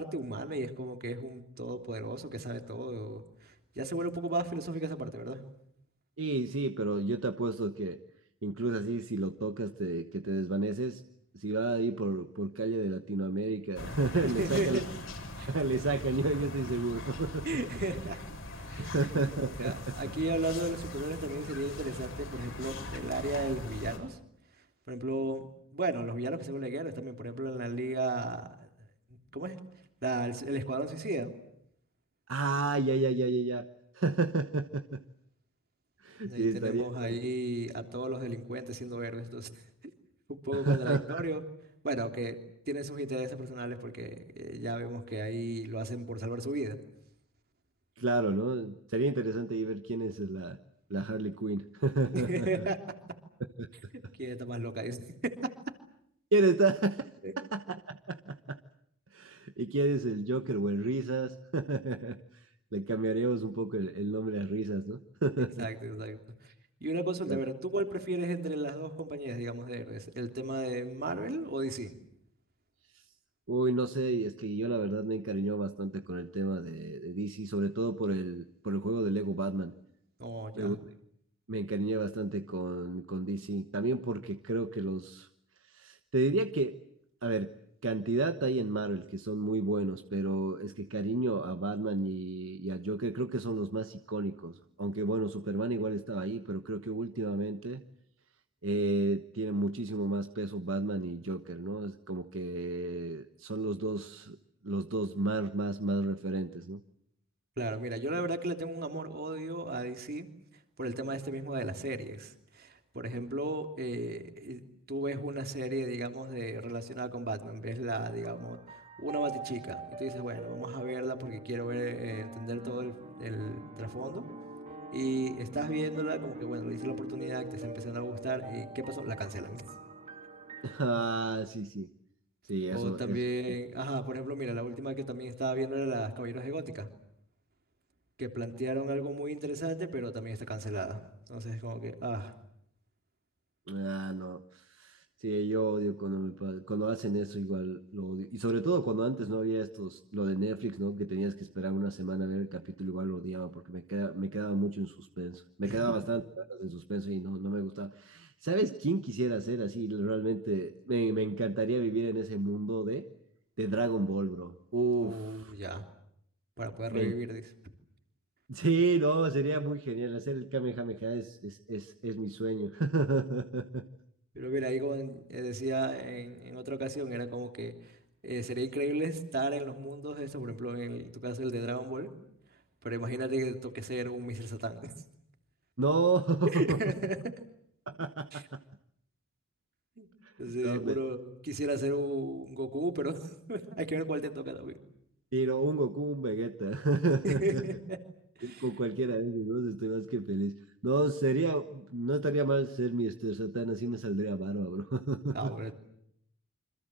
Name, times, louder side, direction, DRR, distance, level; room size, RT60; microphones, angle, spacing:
voice 1, 0.0-5.4 14.2-14.8 15.4-15.5 17.4-18.2 18.5-19.0 19.6-24.2 24.9-28.7 29.1-29.6 30.0-31.3 36.2-39.5 40.3-41.4 41.8-42.4 42.7-46.8 52.1-52.8 53.9-55.5 57.2-57.3 65.6-66.2 66.4-66.5 66.8-71.9 80.2-80.8 107.6-110.3 110.8-114.6 114.9-118.6 119.0-124.2 124.9-129.7 132.7-136.9 138.2-141.0 141.3-142.3 155.6-156.0 165.0-165.8 166.6-167.4 174.3-177.7 178.2-182.1 182.8-184.9 186.4-187.3 188.3-188.4 190.0-190.1 190.4-194.8 197.2-198.0 198.4-198.7 205.3-205.7, right 1 dB, 50° right, 6 dB, 3.2 m, -35 dB
voice 2, 6.2-8.0 8.4-11.0 11.3-14.8 15.5-17.5 18.8-20.0 32.3-33.6 33.9-35.0 36.0-37.1 40.5-41.2 48.0-50.6 50.9-52.6 53.6-53.7 56.3-57.1 57.4-58.6 59.1-62.2 62.7-65.7 67.3-67.4 73.5-79.7 80.5-80.8 81.5-85.3 85.7-86.7 87.2-87.5 87.8-97.8 98.6-104.4 104.6-106.8 130.6-131.9 132.5-133.2 133.5-133.6 143.7-163.1 163.6-165.5 166.9-167.1 168.5-173.8 185.8-186.8 187.9-188.6 190.6-191.0 195.3-197.6 198.4-200.6 200.8-205.5, right 2 dB, 70° right, 8 dB, 1.2 m, -31 dB
sound 1, 13.7-24.0, left 2 dB, 75° left, 7.8 m, -41 dB
sound 2, 118.2-130.8, right 2 dB, 35° right, 2.1 m, -44 dB
28.0 x 26.0 x 7.8 m, 0.71 s
head